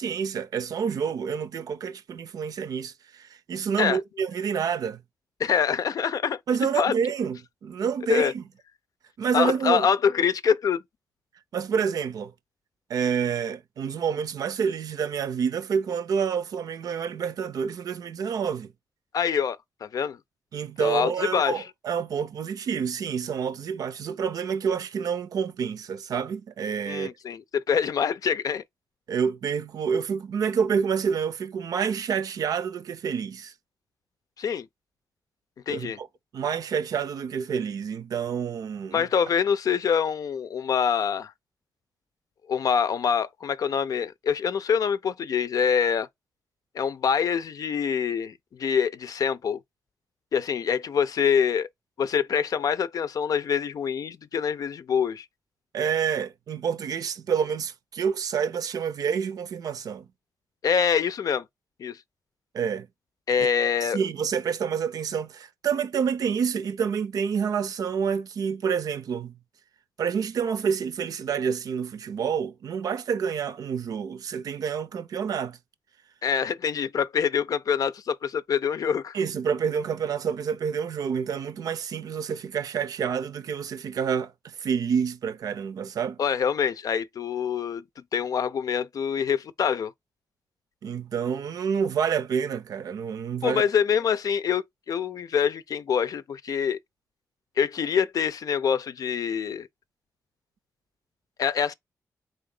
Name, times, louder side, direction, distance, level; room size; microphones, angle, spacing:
voice 1, 0.0-5.0 6.5-8.4 9.2-9.9 11.5-12.3 12.9-18.7 20.5-27.1 29.1-33.5 35.7-36.1 36.3-39.1 55.7-60.0 62.5-62.9 63.4-63.5 63.8-69.3 70.0-75.6 79.1-86.2 90.8-93.6, right 7 dB, 80° right, 0.5 m, -28 dB
voice 2, 5.4-6.4 6.7-6.9 8.1-8.3 9.3-10.8 19.1-20.2 20.8-21.7 26.9-28.6 34.4-34.7 35.7-36.0 38.9-41.3 42.5-46.1 46.7-49.6 50.3-51.7 52.0-55.3 60.6-61.5 61.8-62.0 63.3-64.0 76.2-79.2 86.2-87.8 88.1-89.9 93.4-96.8 97.6-99.7 101.4-101.7, left 7 dB, 70° left, 0.5 m, -25 dB
3.9 x 3.1 x 3.7 m
cardioid pair, 65°, 6 cm